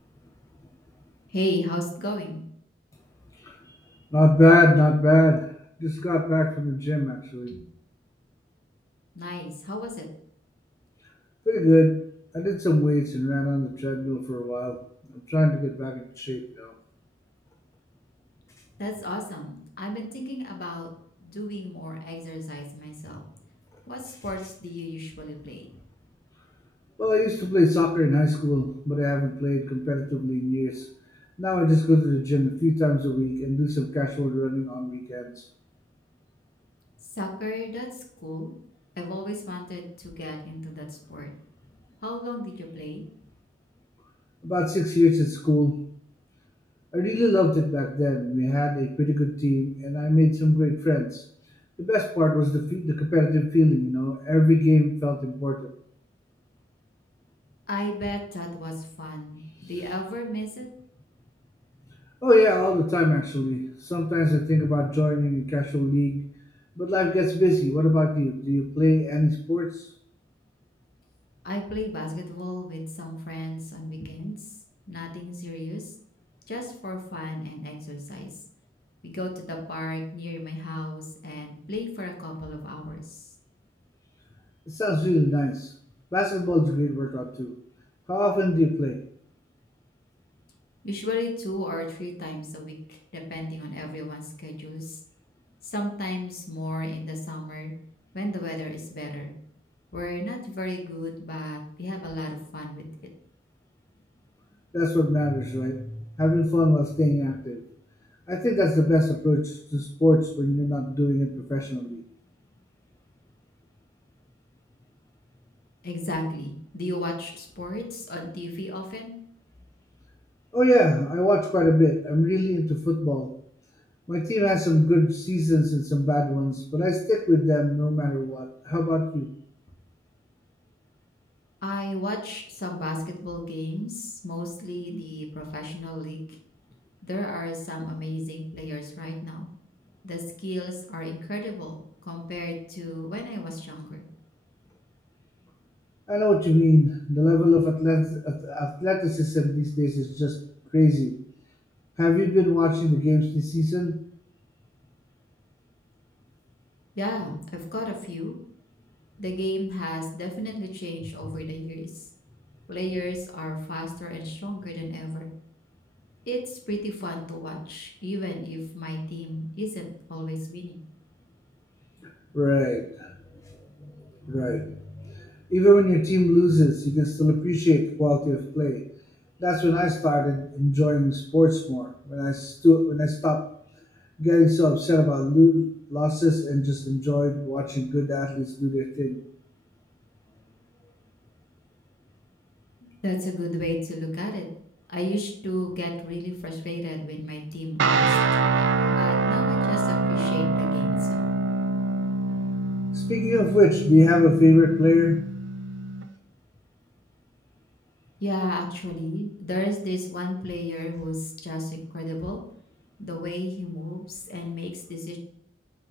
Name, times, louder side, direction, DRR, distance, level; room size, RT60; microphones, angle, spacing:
voice 1, 1.3-2.4 7.5-7.6 9.1-10.1 18.8-20.9 21.2-23.2 23.9-25.7 37.1-37.9 38.2-38.5 39.0-41.3 42.0-43.0 57.7-60.7 71.4-74.3 74.9-75.8 76.5-78.3 79.0-83.2 90.8-95.0 95.6-97.7 98.1-99.4 99.9-102.9 115.8-119.2 131.6-136.2 137.0-139.5 140.0-144.1 156.9-158.4 159.2-161.9 162.7-165.3 166.3-170.8 193.0-194.4 194.9-198.2 198.9-201.3 208.2-212.4 213.0-215.2, left 1 dB, 55° left, 2 dB, 1.4 m, -33 dB
voice 2, 3.4-3.8 4.1-5.5 5.8-7.5 11.5-12.0 12.3-14.8 15.3-16.7 27.0-30.9 31.4-35.4 44.4-45.8 46.9-51.2 51.8-55.6 62.2-66.2 66.8-69.9 84.7-85.7 86.1-87.5 88.1-89.0 104.7-107.6 108.3-112.0 120.5-123.3 124.1-129.3 146.1-150.3 150.7-151.2 152.0-154.0 172.3-173.1 173.8-173.9 174.3-178.8 179.4-183.4 184.2-189.2 198.5-198.7 202.9-205.2, left 1 dB, 15° left, 3 dB, 0.4 m, -22 dB
sound 1, 197.8-206.0, right 3 dB, 90° right, 0.5 m, -25 dB
7.8 x 4.0 x 3.8 m, 0.68 s
head